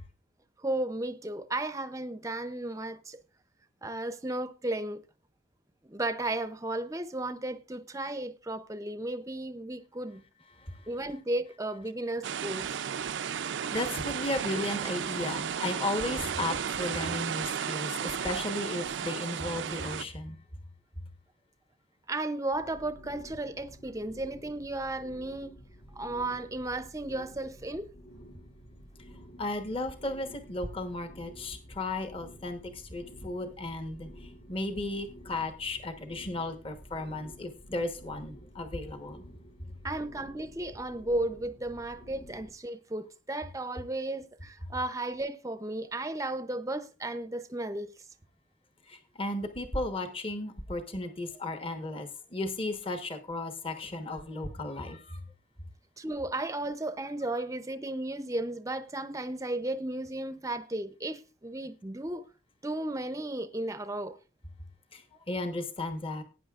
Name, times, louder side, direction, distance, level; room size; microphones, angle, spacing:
voice 1, 0.6-3.2 3.8-5.0 5.8-10.2 10.9-12.8 22.1-25.6 25.9-27.9 39.8-47.9 56.0-62.3 62.6-64.2, right 2 dB, 15° right, 0.6 m, -34 dB
sound 1, 12.2-20.0, right 8 dB, 70° right, 0.4 m, -34 dB
voice 2, 13.0-20.4 29.4-39.2 48.9-55.2 64.9-66.2, left 2 dB, 30° left, 1.1 m, -35 dB
sound 2, 22.5-42.5, equal, 70° left, 2.7 m, -51 dB
18.0 x 9.3 x 2.4 m
head